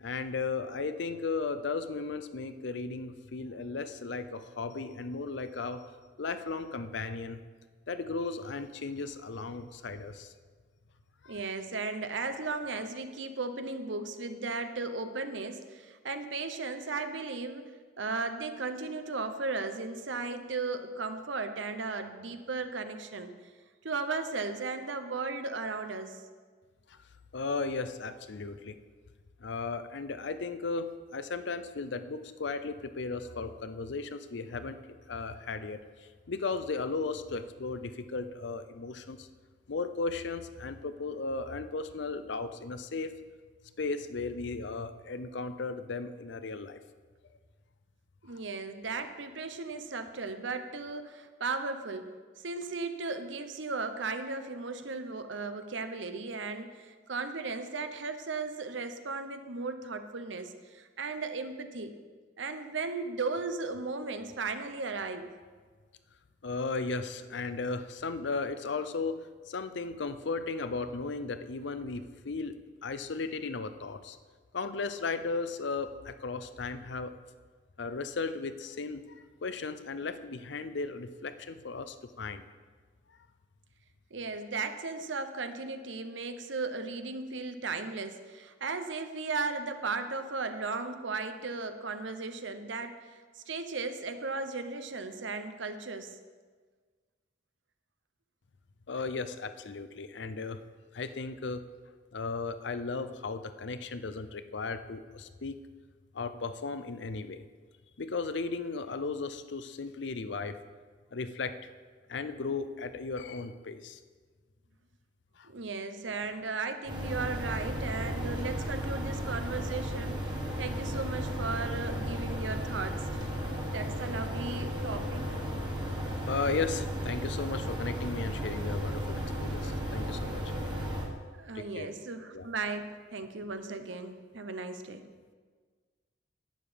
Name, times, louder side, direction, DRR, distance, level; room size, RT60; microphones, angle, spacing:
voice 1, 0.0-5.8 6.2-7.4 7.9-10.3 11.2-11.4 26.9-27.0 27.3-28.8 29.4-34.8 35.1-39.3 39.7-43.1 43.8-46.8 66.4-69.2 69.5-72.5 72.8-74.2 74.5-77.1 77.8-82.5 98.9-100.6 100.9-101.6 102.1-105.5 106.1-107.4 108.0-110.6 111.1-111.5 112.1-114.0 115.4-115.5 126.3-130.5 131.5-131.9 132.3-132.5, left 4 dB, 70° left, 11 dB, 0.6 m, -35 dB
voice 2, 11.3-17.7 18.0-23.3 23.8-26.2 48.2-52.1 52.4-62.0 62.4-65.3 84.1-93.0 93.5-96.1 115.4-123.3 123.7-125.4 131.3-135.0, right 3 dB, 75° right, 8 dB, 0.9 m, -36 dB
sound 1, 116.8-131.1, equal, 25° right, 1.5 m, -34 dB
11.0 x 9.0 x 5.1 m, 1.5 s
head